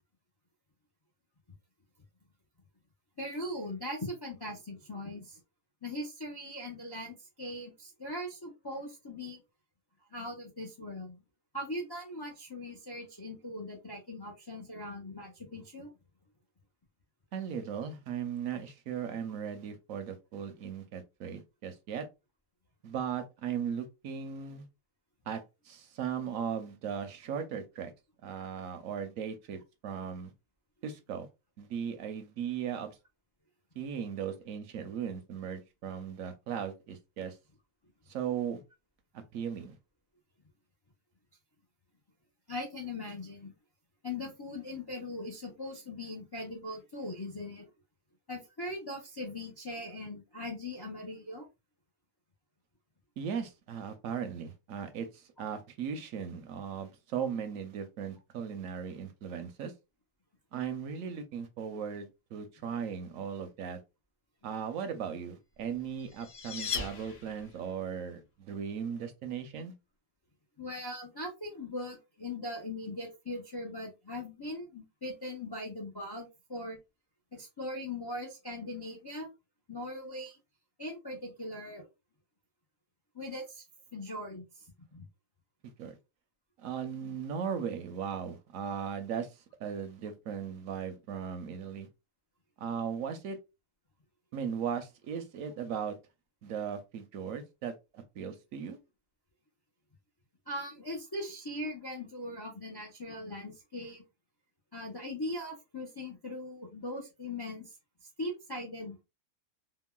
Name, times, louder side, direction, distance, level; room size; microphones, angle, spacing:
voice 1, 3.2-5.4 5.8-9.4 10.1-11.2 11.5-15.9 42.5-43.5 44.0-47.7 48.3-51.5 70.6-76.8 77.3-79.3 79.7-80.4 80.8-81.8 83.1-83.6 83.9-85.1 100.5-104.0 104.7-107.8 108.2-109.0, left 1 dB, 40° left, 0.3 m, -40 dB
voice 2, 17.3-22.1 22.8-24.7 25.3-27.9 28.2-30.3 30.8-31.3 31.6-33.0 33.7-37.4 38.1-38.6 39.3-39.8 53.2-59.7 60.5-63.8 64.4-69.7 85.6-86.0 86.6-91.9 92.6-93.4 94.3-96.0 96.4-98.8, right 7 dB, 75° right, 1.0 m, -37 dB
sound 1, 65.6-67.7, left 5 dB, 55° left, 0.9 m, -38 dB
3.7 x 2.1 x 2.2 m
omnidirectional pair, 1.4 m